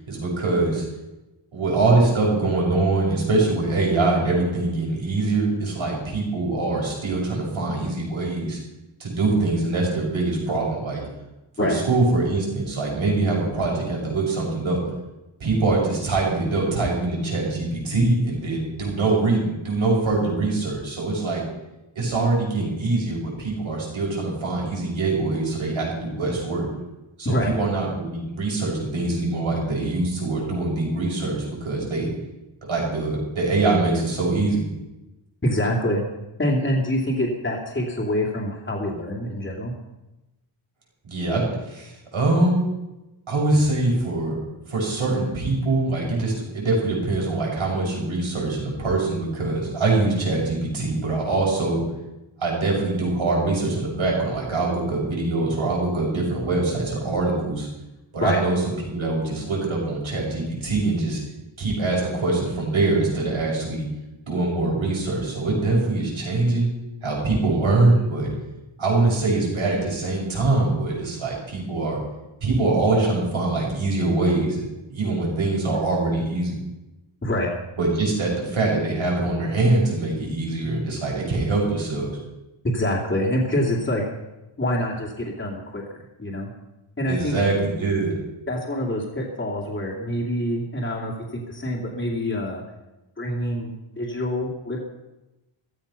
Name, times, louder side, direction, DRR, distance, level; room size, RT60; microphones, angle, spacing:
voice 1, 0.1-0.8 1.5-8.6 9.0-11.0 11.6-14.8 15.4-21.4 21.9-26.7 27.2-32.1 32.6-34.6 41.0-42.6 43.3-44.4 44.7-51.8 52.4-57.7 58.1-58.6 58.9-61.2 61.6-63.8 64.3-66.7 67.0-68.3 68.8-72.0 72.4-76.6 77.8-82.1 87.1-88.2, right 2 dB, 70° right, -2 dB, 6.4 m, -23 dB
voice 2, 35.4-36.0 36.4-39.7 58.2-58.4 77.2-77.5 82.6-84.0 84.6-85.8 86.2-86.5 87.0-87.4 88.5-92.6 93.2-93.7 94.0-94.8, left 1 dB, 25° left, -3 dB, 2.7 m, -25 dB
15.0 x 14.5 x 5.7 m, 1.0 s
wide cardioid pair, 145°, 49 cm